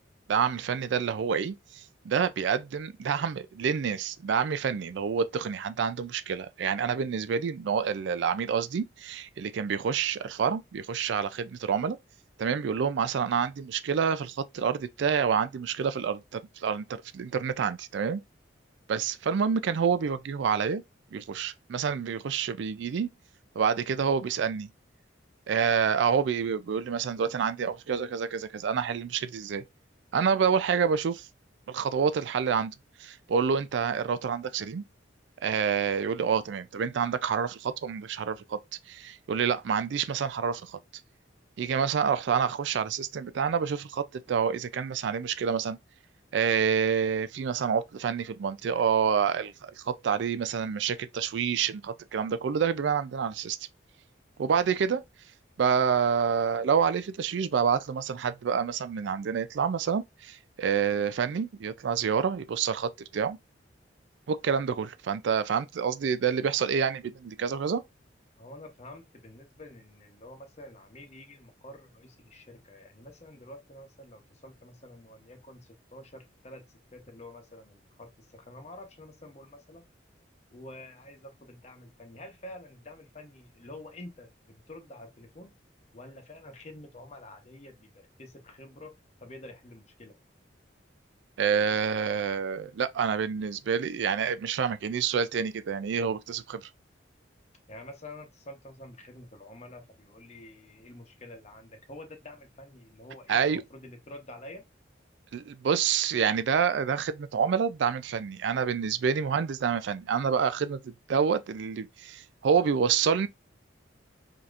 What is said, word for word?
الدعم الفني ده اللي هو ايه؟ ده بيقدم دعم للناس، دعم فني اللي هو التقني. حد عنده مشكله، يعني انا بالنسبه لي نوع- ال- العميل قصدي اللي كان بيخش الفرع بيخش على خدمه العملاء، تمام، بيقول لهم مثلا انا عندي مشكله في الخط الارضي بتاعي، او عندي مشكله في الارض في, الأرض في الانترنت عندي، تمام. بس فالمهم كان هو بيوجهه عليا، بيخش مثلا بيخش بيجي لي، وبعد كده هو بيسالني، آه، اهو بي- بي- بيقول لي مثلا دلوقتي انا عندي أو كذا كذا كذا كذا، انا احل مشكلتي ازاي؟ انا اول حاجه بشوف الخطوات الحل اللي عنده، بقول له انت الراوتر عندك سليم؟ آه، يقول لي اه تمام. طب انت عندك حراره في الخط ولا ما عندكش حراره في الخط؟ يقول لي لا ما عنديش مثلا حراره في الخط. يجي مثلا اروح انا اخش على السيستم بتاعنا، بشوف الخط بتاعه اذا كان مثلا عليه مشكله، مثلا آه، في مثلا عطل فني في المنطقه، الخط عليه مثلا مشاكل تشويش الخط، الكلام ده كله ده بيبان عندنا على السيستم. وبعد كده ب... لو عليه في تشويش ببعت له مثلا حد بقى مثلا من عندنا يطلع مثلا آه، فني يطلع زيارة يبص على الخط بتاعه والكلام ده كله. فانت فهمت قصدي ده اللي بيحصل ايه يعني بين اللي كذا وكذا. هو انا فهمت بالنسبه لان اللي هو مثلا عميل يجي المقر الرئيسي للشركه، يعني مثلا دلوقتي انا مثلا لو اتصلت مثلا وليكن ستاشر ثلاث ستات اللي هو مثلا خط السخانه، ما اعرفش، انا مثلا بقول مثلا وعايز اطلب الدعم الفني، هل فعلا الدعم الفني اللي هو انت اللي بترد على التليفون، ولا فعلا خدمه عملاء عاديه بيبقى اكتسب خبره فبيقدر يحل المشكله؟ آه لا انا بالنسبة لي يعني مش فاهمك، يعني ايه السؤال تاني كده؟ يعني ايه هو بيكتسب خبرة؟ يعني مثلا انا اتصلت مثلا بخدمه العملاء فبيقول لي ايه المشكله اللي عندك، هو ده الدعم الفني اللي هو انت ايوه. المفروض اللي ترد عليا؟ بص يعني ده ده خدمة عملاء دعم فني، انا بالنسبة لي مهندس دعم فني، انا بقى خدمة دوت اللي هو بيوصلني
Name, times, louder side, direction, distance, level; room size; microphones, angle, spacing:
voice 1, 0.3-12.0 12.4-18.2 18.9-20.8 21.1-23.1 23.6-24.7 25.5-29.6 30.1-31.3 31.7-32.7 33.0-34.8 35.4-38.6 38.9-40.8 41.6-45.8 46.3-53.6 54.4-55.0 55.6-63.4 64.3-67.8 91.4-96.6 103.3-103.6 105.3-113.3, right 6 dB, 70° right, 0.3 m, -28 dB
voice 2, 68.4-79.8 80.5-85.5 85.9-88.9 89.2-90.2 97.7-104.7, left 1 dB, 35° left, 0.9 m, -48 dB
5.1 x 2.9 x 2.4 m
head